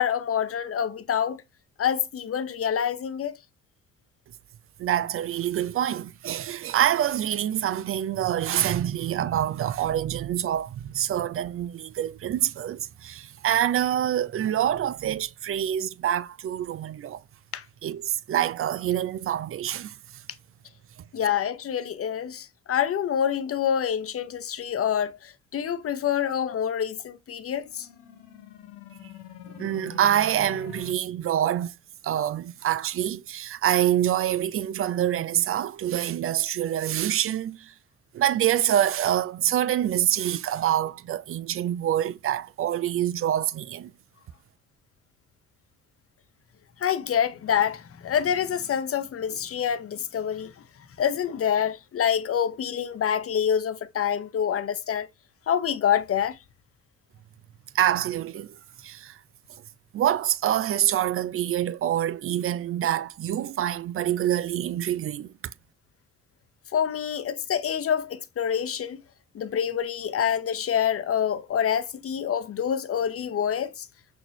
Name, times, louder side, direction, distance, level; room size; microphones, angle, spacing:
voice 1, 0.0-1.4 1.8-3.4 17.5-17.6 21.1-27.9 46.8-50.5 51.0-55.1 55.5-56.4 66.7-69.0 69.3-73.9, left 8 dB, 40° left, 0.8 m, -26 dB
voice 2, 4.8-17.2 17.8-19.9 29.6-31.7 32.0-37.7 38.1-43.9 57.7-58.5 58.8-59.2 59.9-65.3, right 11 dB, 40° right, 0.4 m, -26 dB
sound 1, 27.6-30.9, left 6 dB, 80° left, 0.9 m, -44 dB
6.0 x 2.6 x 3.0 m
hypercardioid pair, 55°, 35 cm